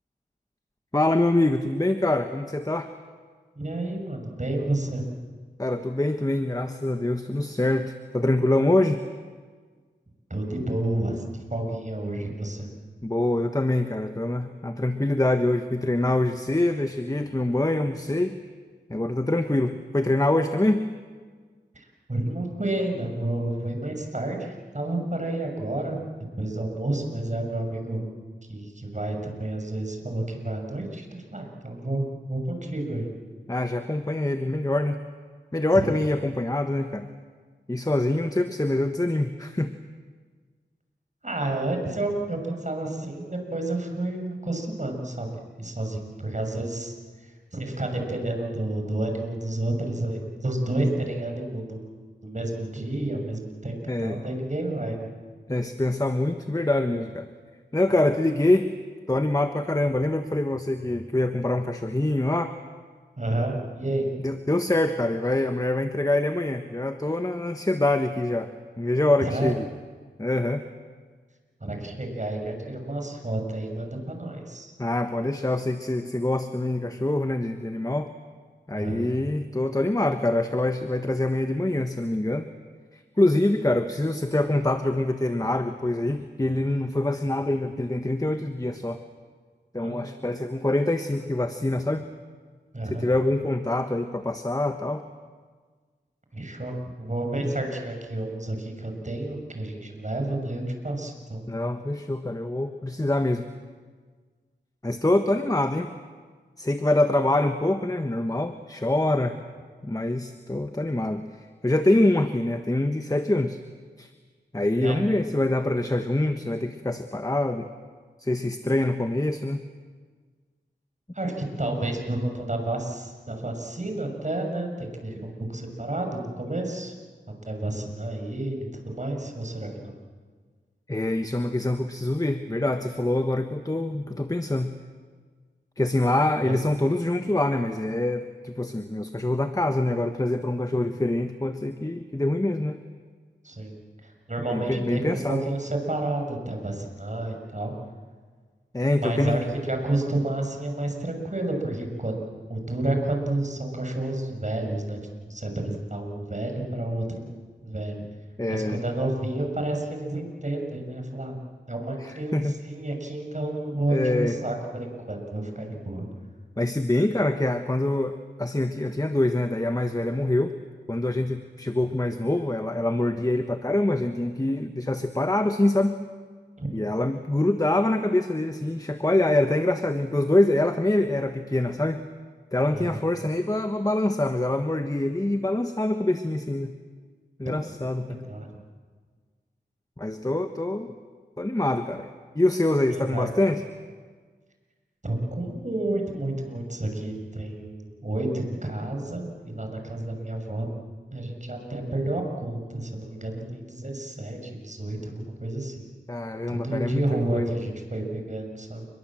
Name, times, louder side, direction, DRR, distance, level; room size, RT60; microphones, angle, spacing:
voice 1, 0.9-2.9 5.6-9.0 13.0-18.4 18.9-20.8 33.5-35.0 35.5-37.1 37.7-39.7 53.9-54.2 55.5-57.3 57.7-58.7 59.1-62.5 64.2-68.5 68.8-69.6 70.2-70.6 74.8-78.1 78.7-82.5 82.9-89.0 89.7-92.0 92.9-95.0 101.5-103.5 104.8-105.9 106.6-109.4 109.8-113.6 114.0-114.1 114.5-117.7 118.2-119.6 130.9-134.8 135.8-142.8 144.5-145.4 148.7-149.4 158.4-158.8 162.0-162.5 163.9-164.4 166.6-170.5 170.9-176.0 176.7-182.0 182.5-186.7 187.4-188.2 190.0-190.9 191.4-193.6 206.1-207.5, left 1 dB, 20° left, 8 dB, 1.3 m, -25 dB
voice 2, 3.5-5.0 10.3-11.2 11.5-12.7 21.7-26.0 26.4-28.0 28.5-33.1 35.7-35.8 41.2-46.9 47.2-51.9 52.2-55.1 63.2-64.1 69.2-69.5 71.6-74.7 78.7-79.2 89.8-90.3 92.7-93.1 96.3-101.4 114.8-115.0 121.1-126.9 127.3-129.9 136.4-136.6 143.4-147.7 149.0-152.2 152.5-157.3 157.6-158.0 158.5-161.4 161.7-166.1 176.6-176.7 182.7-183.0 188.1-188.5 192.9-193.3 195.0-200.7 201.1-205.9 206.5-208.9, right 1 dB, 40° right, 3 dB, 6.7 m, -30 dB
29.5 x 22.0 x 7.6 m, 1.5 s
cardioid pair, 40°, 19 cm